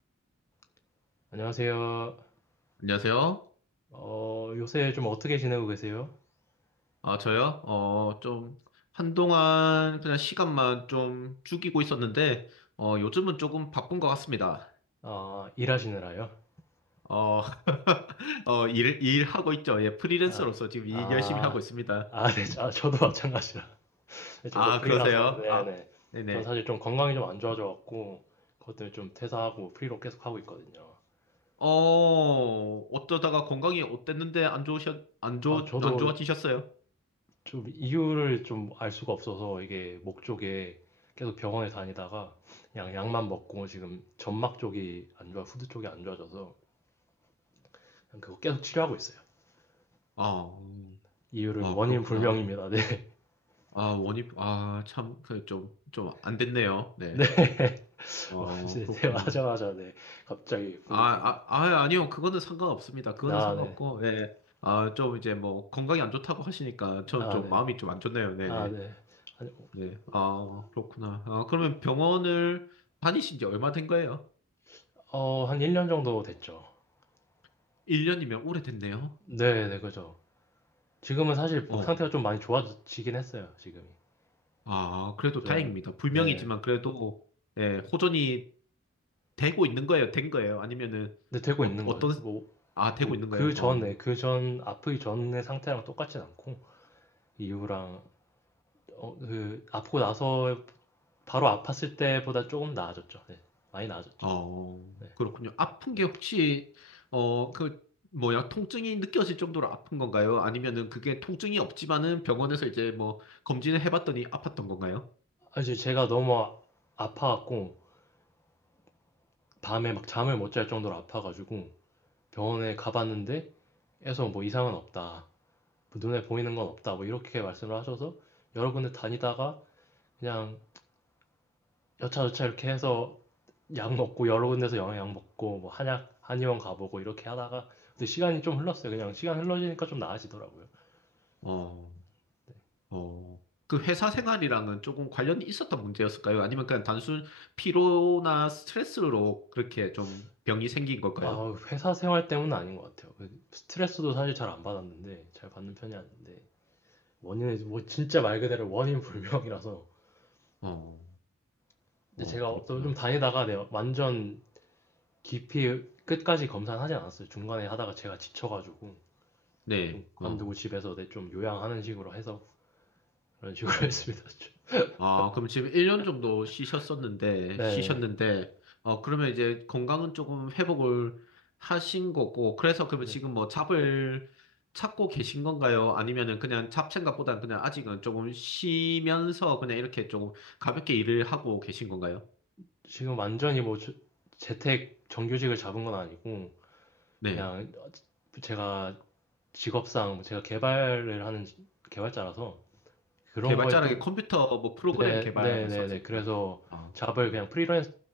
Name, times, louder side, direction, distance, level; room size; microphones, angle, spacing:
voice 1, 1.3-2.1 3.9-6.1 15.0-16.3 20.3-20.4 20.9-21.5 22.1-23.7 24.1-25.8 26.3-28.2 28.8-30.9 35.5-36.1 37.5-40.7 41.2-46.5 48.1-49.2 51.3-53.0 57.1-61.3 63.2-63.7 67.1-67.6 68.4-68.9 69.4-69.7 70.1-70.2 74.7-74.8 75.1-76.7 79.3-80.1 81.0-83.9 85.4-85.7 86.1-86.5 91.3-92.4 93.0-96.6 97.4-98.0 98.9-100.6 101.3-103.4 103.7-104.1 105.0-105.1 115.5-116.5 117.0-117.7 119.6-121.7 122.3-123.4 124.0-125.2 125.9-128.1 128.5-129.5 130.2-130.6 132.0-133.1 133.7-137.6 138.0-140.6 150.1-150.2 151.2-156.4 157.2-159.8 162.2-164.4 165.2-165.8 166.1-168.9 169.9-172.4 173.4-174.9 176.7-176.8 177.6-178.0 192.9-193.9 194.4-194.8 195.1-196.5 197.3-197.9 198.3-199.0 199.5-201.5 201.9-202.5 203.3-204.0 205.0-206.6 206.9-207.9, equal, 10° left, 1.3 m, -32 dB
voice 2, 2.8-3.4 7.0-8.5 8.9-12.4 12.8-14.7 17.1-22.0 24.5-25.6 26.1-26.4 31.6-36.6 50.2-50.9 51.6-51.8 52.1-52.4 53.7-57.2 58.3-58.8 59.1-59.3 60.9-64.3 64.6-68.7 69.7-70.6 71.0-72.6 73.0-74.2 77.9-79.1 81.7-81.9 84.7-87.1 87.6-88.4 89.4-91.1 92.0-92.2 92.8-93.9 104.2-104.9 105.2-107.7 108.1-115.0 141.4-141.9 142.9-143.4 143.7-151.4 160.6-161.0 162.2-162.4 162.7-162.9 169.7-170.4 173.6-173.8 175.0-178.5 178.8-181.1 181.6-184.2 184.7-192.2 197.2-197.5 203.4-205.7 206.1-206.2 206.7-206.9, left 3 dB, 80° left, 1.2 m, -29 dB
12.0 x 6.0 x 8.0 m
head